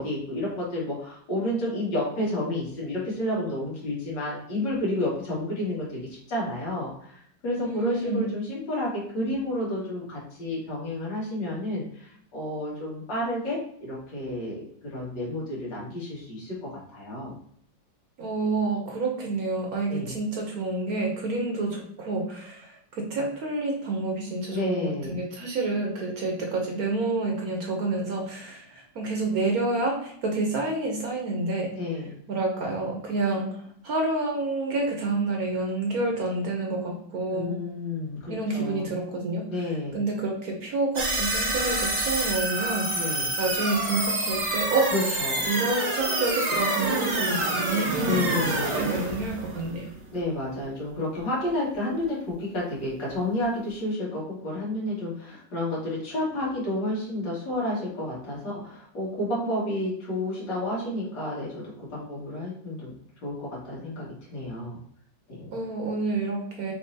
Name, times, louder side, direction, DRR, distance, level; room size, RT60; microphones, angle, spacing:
voice 1, 0.0-5.9 6.3-17.4 19.9-20.1 24.5-25.2 31.8-32.1 37.3-38.9 39.5-40.0 42.9-43.3 44.9-45.5 48.1-48.7 50.1-62.9 63.2-64.8 65.3-65.5, left 1 dB, 70° left, -6 dB, 2.6 m, -30 dB
voice 2, 7.6-8.3 18.2-31.7 32.3-37.5 38.3-39.5 39.9-45.2 45.5-49.9 65.5-66.7, right 2 dB, 60° right, 0 dB, 1.2 m, -29 dB
sound 1, 40.9-50.2, right 2 dB, 40° right, 0.6 m, -27 dB
5.8 x 3.3 x 2.8 m, 0.66 s
omnidirectional pair, 2.0 m